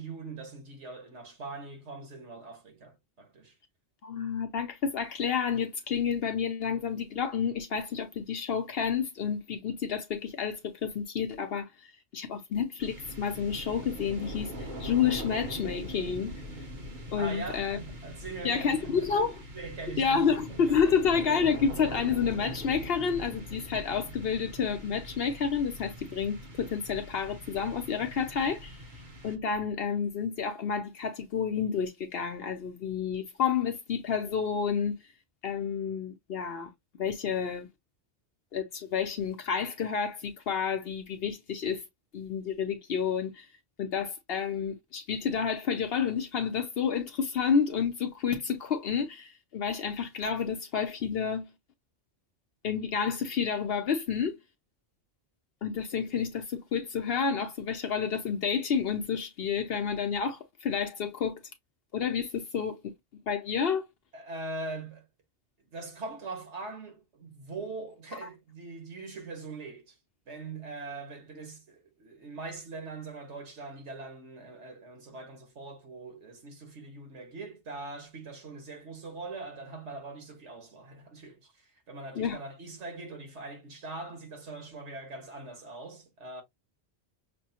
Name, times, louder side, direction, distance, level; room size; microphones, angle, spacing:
voice 1, 0.0-3.6 17.2-19.1 19.5-20.2 20.7-20.8 64.1-65.1 65.7-70.0 70.3-86.4, right 3 dB, 85° right, 1.7 m, -42 dB
voice 2, 4.0-16.3 17.1-17.8 18.4-19.4 20.0-28.8 29.2-35.0 35.4-36.7 37.0-37.7 38.5-41.8 42.1-43.5 43.8-51.5 52.6-54.3 55.6-61.4 61.9-62.9 63.3-63.9 82.2-82.4, left 6 dB, 65° left, 0.8 m, -30 dB
sound 1, 12.8-29.7, equal, 45° right, 1.3 m, -42 dB
6.0 x 2.1 x 2.8 m
omnidirectional pair, 1.2 m